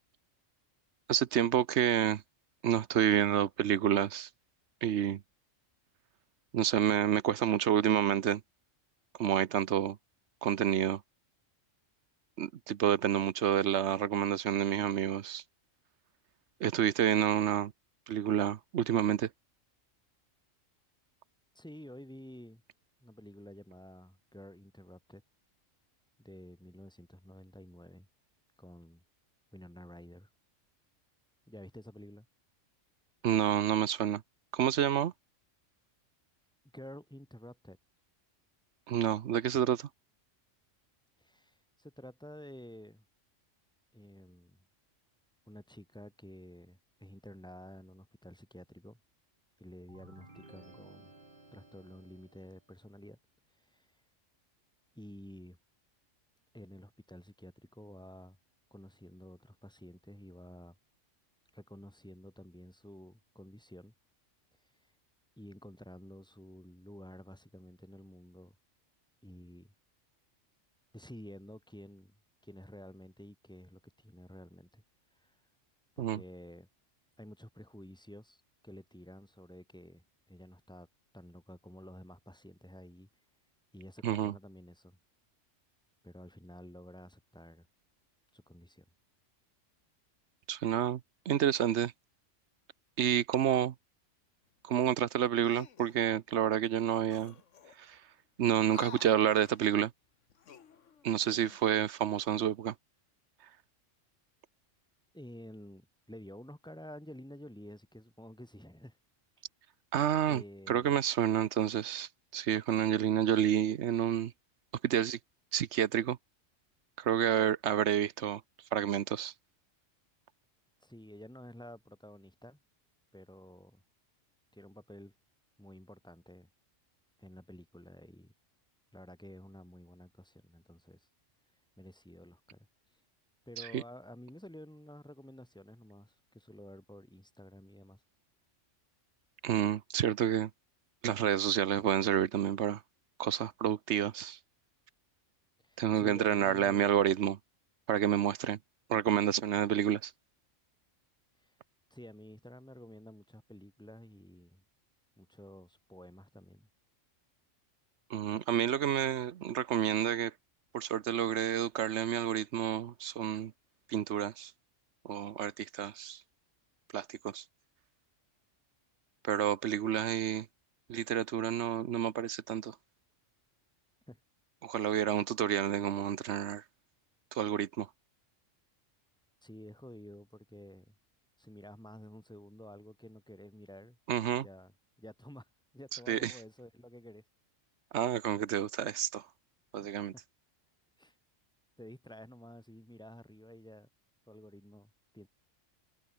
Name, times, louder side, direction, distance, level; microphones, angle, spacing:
voice 1, 1.1-2.2 2.6-4.3 4.8-5.2 6.5-8.4 9.2-10.0 10.4-11.0 12.4-15.4 16.6-17.7 18.1-19.3 33.2-34.2 34.5-35.1 38.9-39.9 76.0-76.2 84.0-84.3 90.5-91.0 91.3-91.9 93.0-93.7 94.6-97.3 97.8-98.0 98.4-99.9 101.0-102.7 109.9-110.4 110.7-114.3 114.8-115.2 115.5-116.2 117.0-118.4 118.7-119.3 133.6-133.8 139.4-140.5 141.0-142.8 143.2-144.4 145.8-147.4 147.9-148.6 148.9-150.1 158.1-160.3 160.7-163.5 163.9-164.5 165.0-166.2 166.9-167.4 169.3-170.5 170.9-172.7 174.6-176.6 177.3-177.9 184.1-184.5 185.9-186.3 187.9-189.3 189.7-190.1, right 10 dB, 65° right, 1.0 m, -29 dB
voice 2, 21.5-22.6 23.0-25.2 26.2-28.1 28.6-29.0 29.5-30.3 31.5-32.3 36.7-37.8 41.2-43.0 43.9-44.6 45.5-49.0 49.6-51.1 51.5-53.2 53.5-54.0 54.9-55.6 56.5-58.4 58.7-60.8 61.5-63.9 64.7-64.9 65.4-68.6 69.2-69.7 70.9-72.2 72.4-74.8 75.1-75.4 76.0-76.7 77.2-80.9 81.1-83.1 83.7-85.0 86.0-87.7 88.3-88.9 101.3-101.5 105.1-109.0 110.3-110.9 120.8-122.6 123.1-123.8 124.5-125.1 125.6-126.5 127.2-128.3 128.9-131.1 131.8-132.7 132.9-133.0 133.5-138.0 145.6-146.9 151.4-151.5 151.9-154.6 155.2-156.7 174.1-174.2 174.7-175.0 179.4-180.9 181.4-184.0 184.4-184.7 185.0-185.5 185.7-187.2 189.8-190.2 191.0-191.2 191.8-193.9 194.3-195.3, equal, 5° left, 2.4 m, -51 dB
sound 1, 49.9-52.7, right 2 dB, 35° right, 3.3 m, -56 dB
sound 2, 95.4-96.0 96.8-96.9 97.1-98.0 98.7-99.7 100.3-101.7 102.2-102.4, left 7 dB, 75° left, 1.6 m, -52 dB
omnidirectional pair, 1.3 m